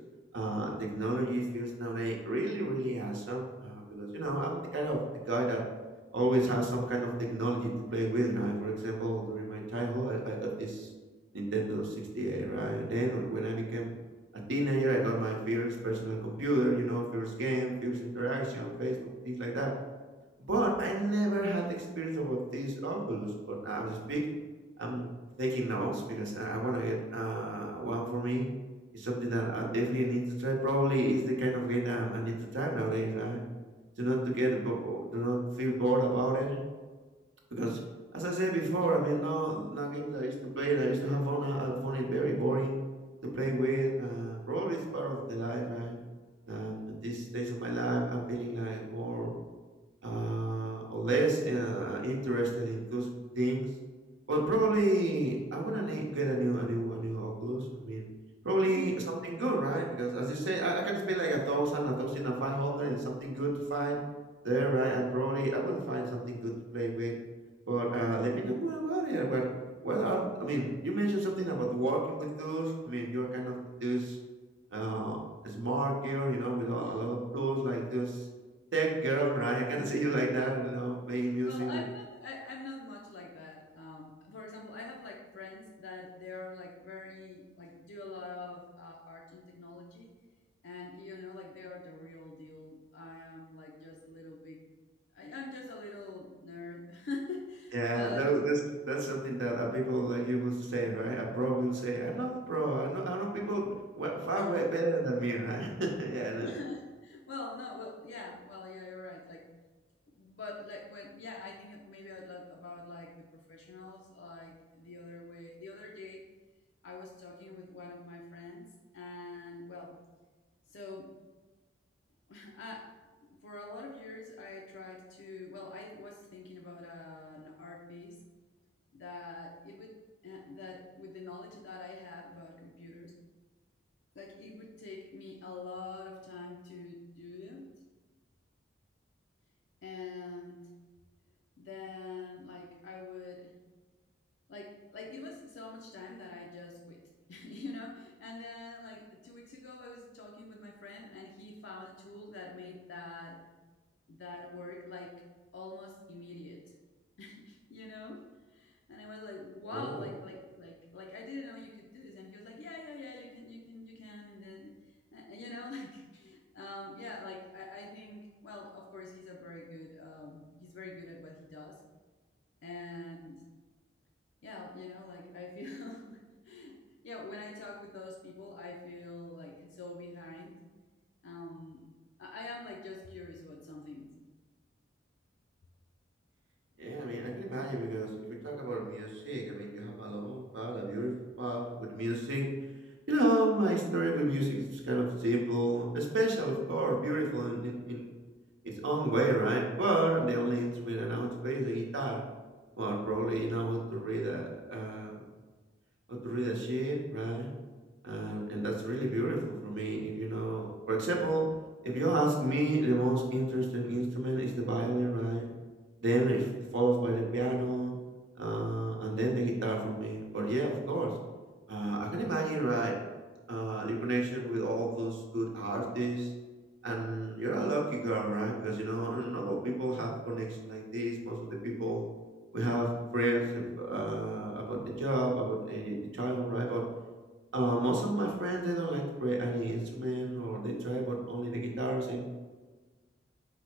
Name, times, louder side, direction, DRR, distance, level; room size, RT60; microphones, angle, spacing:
voice 1, 0.3-5.0 5.3-5.6 6.1-10.9 11.3-13.9 14.5-19.7 20.5-24.3 24.8-25.1 25.4-28.5 28.9-33.4 34.0-36.6 37.5-37.8 38.1-42.8 43.2-46.0 46.5-49.3 50.0-53.1 53.4-53.7 54.3-58.0 58.4-64.0 64.4-67.2 67.7-69.5 69.8-74.2 74.7-75.2 75.4-78.3 78.7-81.8 97.7-98.6 98.8-103.7 104.0-106.5 159.6-160.0 186.8-192.5 193.1-198.2 198.6-202.2 202.8-205.2 206.1-207.5 208.0-211.5 211.8-215.5 216.0-217.9 218.4-221.2 221.7-222.9 223.5-226.3 226.8-232.0 232.5-236.8 237.5-242.2, right 1 dB, 80° right, 0 dB, 0.8 m, -31 dB
voice 2, 58.6-59.1 76.7-77.0 80.2-80.3 81.2-90.1 90.6-94.6 95.1-98.2 104.3-104.7 106.4-109.5 110.2-116.2 116.8-118.6 118.9-120.0 120.7-121.1 122.3-122.9 123.2-128.2 128.9-130.0 130.2-133.1 134.2-137.7 139.8-140.7 141.6-143.6 144.5-147.0 147.3-153.4 154.1-155.1 155.5-156.6 157.2-158.2 158.5-164.7 165.1-171.8 172.6-173.5 174.4-176.8 177.0-180.6 181.2-181.9 182.2-184.1, left 3 dB, 80° left, -1 dB, 0.4 m, -45 dB
4.7 x 2.0 x 4.4 m, 1.3 s
head